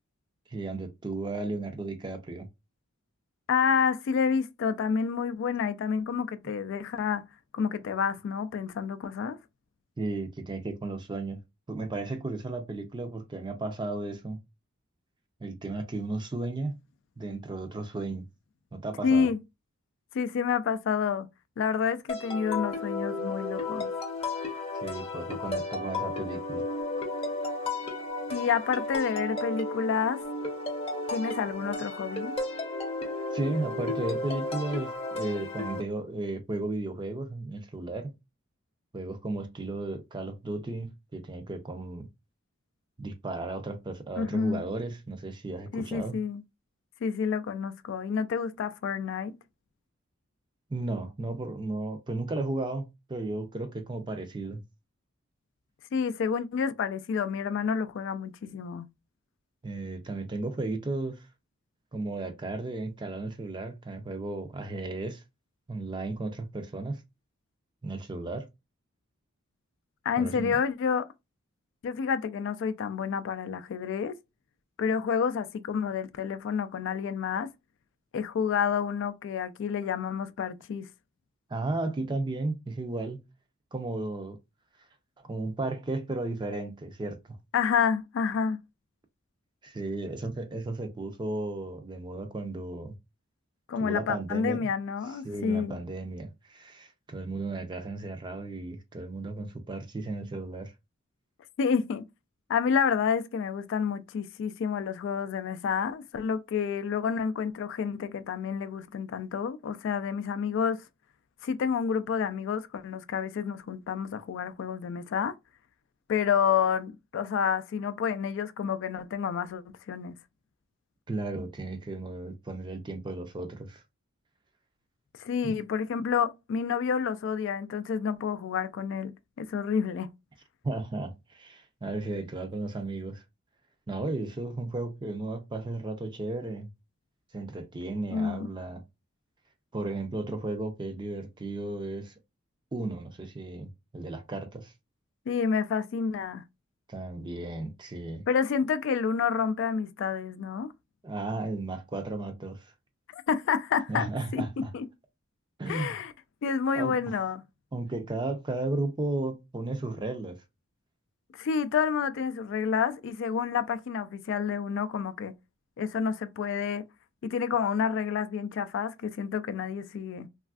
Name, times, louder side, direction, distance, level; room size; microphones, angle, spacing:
voice 1, 0.5-2.5 10.0-11.4 11.7-14.4 15.4-16.8 17.2-18.2 18.7-19.3 24.7-26.6 33.3-38.1 38.9-42.1 43.0-46.2 50.7-54.6 59.6-61.3 61.9-65.2 65.7-67.0 67.8-68.5 70.2-70.6 81.5-83.2 83.7-84.4 85.2-87.2 89.6-93.0 93.8-94.7 95.2-100.7 121.1-123.8 125.4-125.6 130.6-133.2 133.9-136.7 137.3-138.8 139.7-142.1 142.7-144.7 146.9-148.2 151.0-152.7 153.9-154.7 155.6-155.9 156.7-157.0 157.7-160.4, right 2 dB, 20° right, 0.5 m, -34 dB
voice 2, 3.5-7.2 7.5-9.4 19.0-19.4 20.1-21.3 21.6-23.9 28.3-30.2 31.1-32.3 44.2-44.6 45.7-46.4 47.0-49.4 55.9-58.9 70.1-71.1 71.8-74.1 74.8-77.5 78.1-80.9 87.5-88.6 93.7-95.8 101.6-102.0 102.5-110.8 111.4-115.3 116.1-120.2 125.2-130.1 138.1-138.5 145.3-146.4 148.3-150.7 153.1-154.1 154.3-154.4 154.7-154.9 155.7-156.1 156.4-157.4 161.3-165.4 165.8-166.8 167.2-170.3, left 6 dB, 60° left, 0.3 m, -29 dB
sound 1, 22.1-35.8, left 2 dB, 25° left, 0.7 m, -33 dB
3.2 x 2.4 x 2.3 m
head